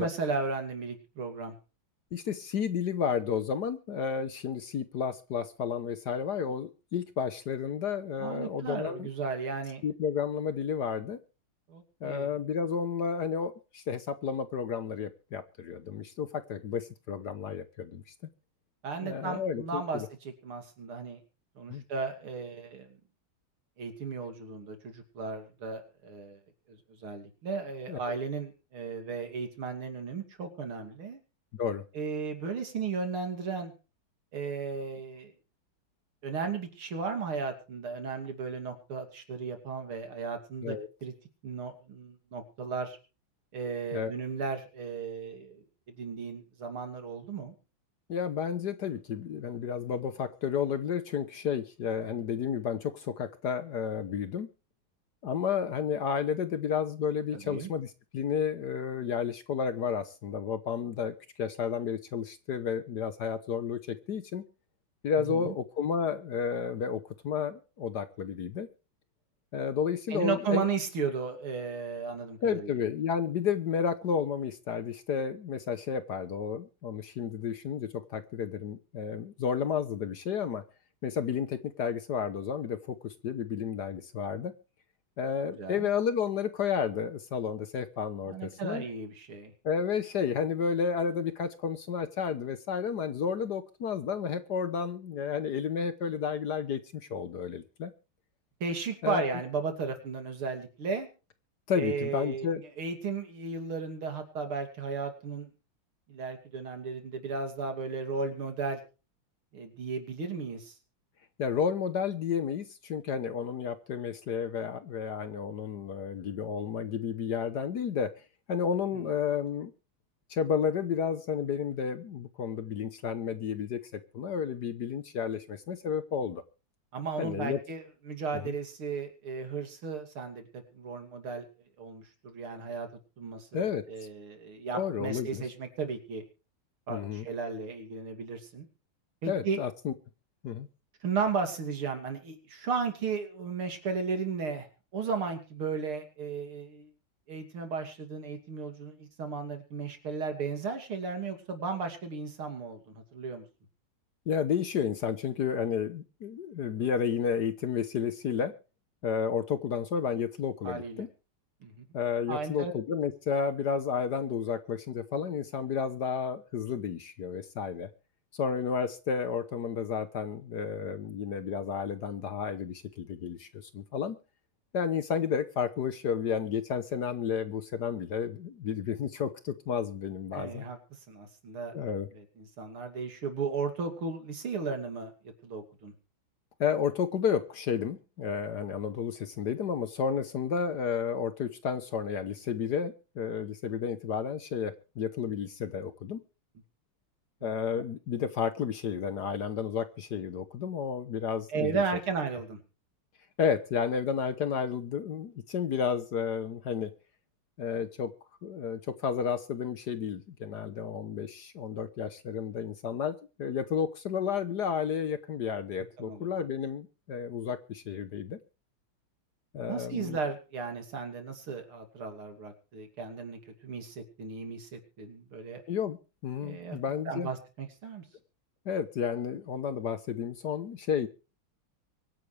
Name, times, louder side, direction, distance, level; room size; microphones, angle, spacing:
voice 1, 0.0-1.6 8.2-9.8 11.7-12.3 18.8-21.2 21.6-22.9 23.8-26.4 26.7-31.2 31.9-33.7 34.3-35.3 36.2-40.8 41.0-41.1 41.4-43.0 43.5-47.5 57.3-57.7 65.2-65.5 70.1-72.7 85.6-85.9 88.3-89.5 98.6-101.1 101.8-102.5 102.8-105.5 106.1-108.8 109.5-110.8 118.9-119.1 126.9-131.5 131.8-132.9 133.2-136.2 136.9-138.7 139.2-139.6 141.0-144.7 144.9-146.9 147.3-153.4 160.6-161.1 161.6-161.9 162.3-162.7 180.3-180.8 181.1-181.7 182.1-185.1 185.4-185.9 201.5-202.6 216.0-216.3 219.7-225.6 226.4-226.8 227.1-228.0, right 5 dB, 75° right, 3.6 m, -35 dB
voice 2, 2.1-9.1 9.8-11.2 12.0-18.0 19.0-20.1 21.7-21.8 27.9-28.1 31.6-31.8 40.6-40.9 43.9-44.1 48.1-54.5 55.2-64.4 65.0-68.7 69.5-70.6 72.4-80.6 81.0-84.5 85.2-88.8 89.6-96.8 97.1-97.9 99.0-99.4 101.7-102.6 111.4-118.1 118.5-119.7 120.3-126.4 127.2-127.6 128.4-128.5 133.5-133.8 134.7-135.4 136.9-137.3 139.3-139.9 140.4-140.7 154.3-158.5 159.0-161.1 161.9-167.9 168.3-174.2 174.7-180.6 181.7-182.1 186.6-196.2 197.4-202.0 203.4-206.9 207.6-208.1 208.4-218.4 219.5-220.2 225.7-226.0 226.2-227.3 228.6-231.1, left 7 dB, 60° left, 1.3 m, -32 dB
24.0 x 10.5 x 3.3 m
omnidirectional pair, 2.4 m